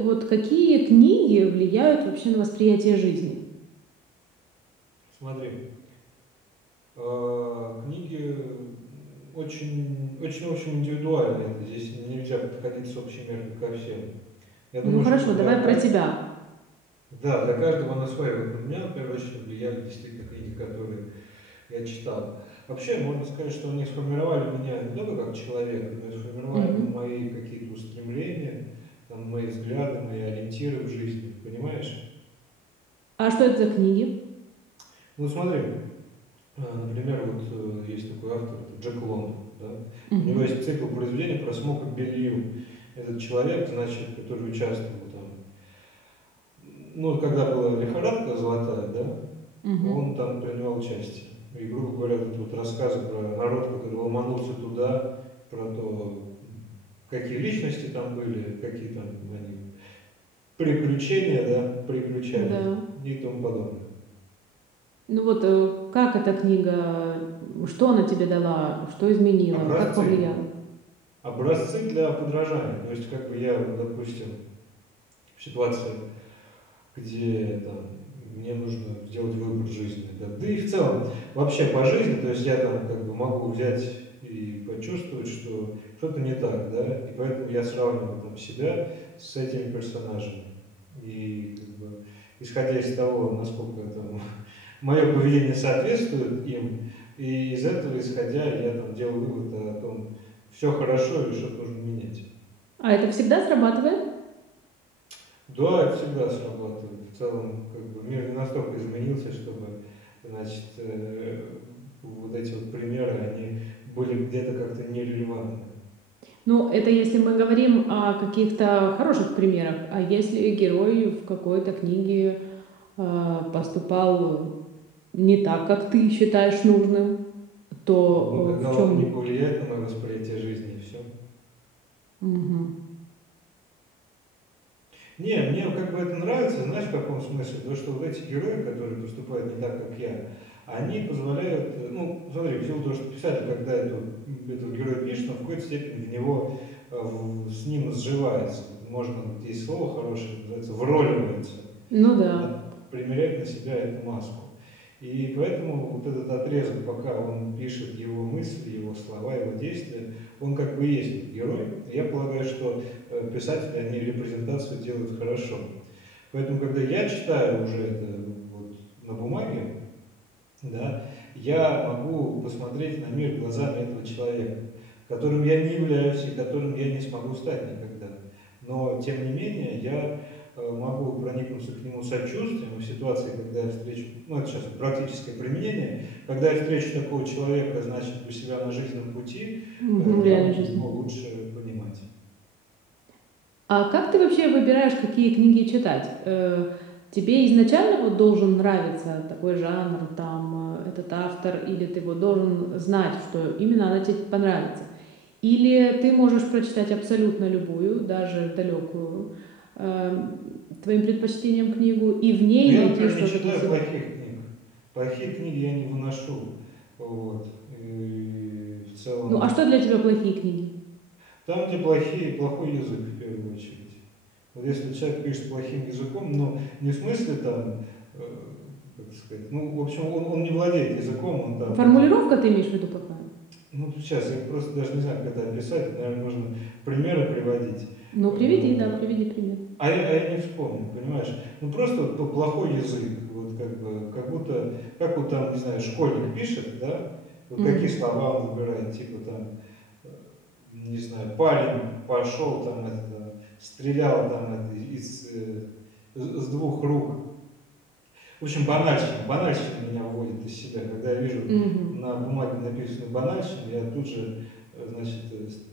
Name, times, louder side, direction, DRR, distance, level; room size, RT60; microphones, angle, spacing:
voice 1, 0.0-3.4 14.8-16.1 26.5-26.9 33.2-34.1 40.1-40.4 49.6-50.0 62.4-62.8 65.1-67.2 67.5-69.7 70.0-70.4 102.8-104.0 116.5-122.4 123.0-124.5 125.1-127.1 127.9-129.0 132.2-132.7 151.9-152.5 189.8-190.8 193.7-196.9 197.1-204.7 205.4-209.5 209.8-210.4 210.8-213.9 219.3-220.7 231.8-233.3 238.1-239.6 247.6-247.9 261.5-262.0, right 7 dB, 85° right, 4 dB, 1.1 m, -21 dB
voice 2, 5.2-5.6 7.0-14.1 14.7-15.8 17.1-28.6 29.1-32.0 35.0-35.7 36.6-38.4 38.7-45.3 45.7-45.9 46.6-49.2 49.8-55.0 55.5-56.6 57.1-60.0 60.6-62.6 62.9-63.8 69.5-70.1 71.2-74.4 75.4-76.6 76.9-85.7 86.0-90.5 90.9-100.0 100.5-102.1 105.5-109.7 110.0-115.7 128.2-131.1 134.9-151.5 152.4-152.5 152.9-154.3 154.6-165.6 165.9-168.6 169.0-169.7 170.6-184.0 184.3-191.9 212.6-214.3 214.9-216.4 217.0-217.4 217.7-219.4 221.2-223.8 224.5-232.1 233.7-239.0 239.8-247.0 247.5-249.5 250.0-250.2 250.6-253.3 253.6-255.6 256.1-257.0 258.1-261.4 261.9-265.6, right 1 dB, 40° right, -2 dB, 4.8 m, -28 dB
13.0 x 9.3 x 4.0 m, 1.0 s
cardioid pair, 110°, 17 cm